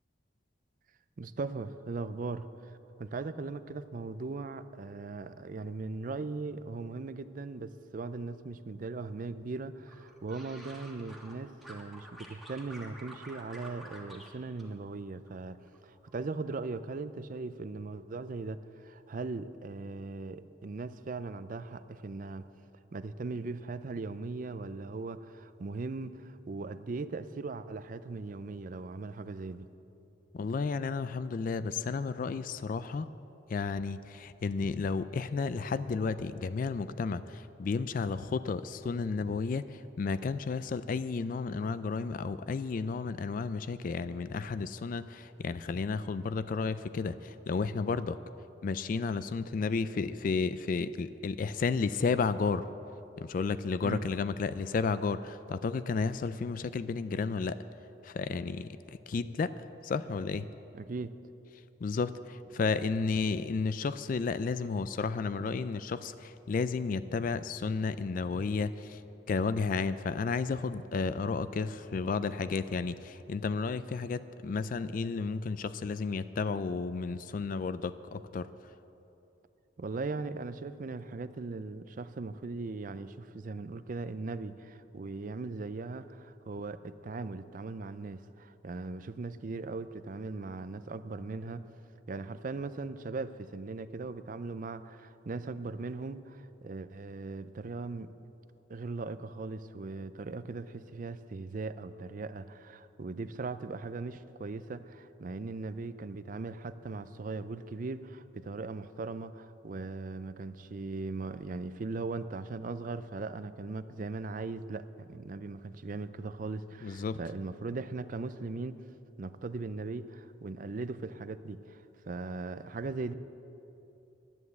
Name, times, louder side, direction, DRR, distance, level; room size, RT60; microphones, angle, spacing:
voice 1, 1.2-15.6 15.8-22.5 22.9-29.7 53.8-54.0 60.7-61.1 79.8-91.7 92.1-98.1 98.7-118.8 119.2-123.1, right 3 dB, 45° right, 13 dB, 0.4 m, -39 dB
sound 1, 9.9-11.3 11.6-14.3 14.6-15.4 15.7-16.1, right 1 dB, ahead, 1.4 m, -50 dB
voice 2, 30.3-33.1 33.5-39.6 40.0-48.2 48.6-52.6 53.2-57.6 58.0-58.7 59.1-59.5 59.8-60.5 61.8-69.0 69.3-78.5 116.8-117.2, left 4 dB, 45° left, 13 dB, 0.3 m, -32 dB
11.0 x 9.6 x 8.0 m, 2.9 s
head